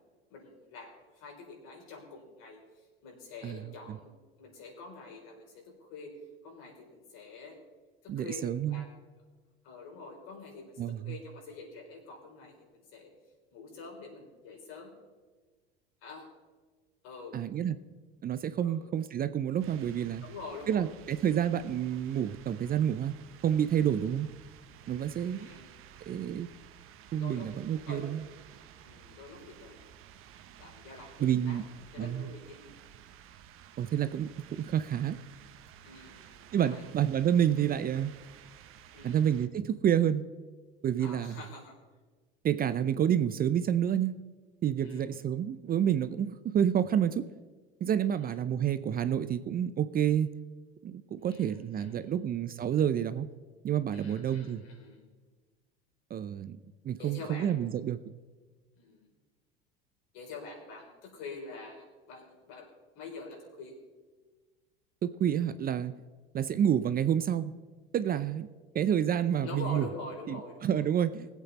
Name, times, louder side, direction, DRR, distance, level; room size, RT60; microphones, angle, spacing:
voice 1, 0.3-2.6 3.0-4.1 4.4-6.1 6.4-7.6 8.0-8.9 9.6-13.1 13.5-15.0 16.0-16.3 17.0-17.4 18.6-18.8 20.2-20.9 25.3-25.8 26.0-26.2 27.2-27.5 27.9-28.1 28.8-29.8 30.6-31.6 31.9-32.7 35.8-36.9 38.9-39.2 41.0-41.8 44.8-45.1 48.1-48.4 51.2-52.2 53.9-55.0 57.0-57.8 58.7-59.0 60.1-62.7 62.9-63.7 69.4-70.8, left 3 dB, 60° left, 0 dB, 4.4 m, -46 dB
voice 2, 8.1-8.9 10.8-11.2 17.3-17.8 18.2-20.2 20.7-23.1 23.4-24.3 24.9-25.5 26.1-26.5 27.1-28.2 31.2-31.6 32.0-32.3 33.8-35.2 36.5-38.1 39.0-40.2 40.8-41.4 42.4-44.2 44.6-47.2 47.8-50.3 50.8-53.3 53.6-54.6 56.1-56.6 56.8-58.0 65.0-65.9 66.3-67.5 67.9-68.5 68.7-69.9 70.3-71.3, right 9 dB, 30° right, 12 dB, 0.6 m, -29 dB
sound 1, 19.6-39.5, right 10 dB, 45° right, 1.0 m, -54 dB
20.0 x 8.4 x 4.2 m, 1.4 s
hypercardioid pair, 80°, 30 cm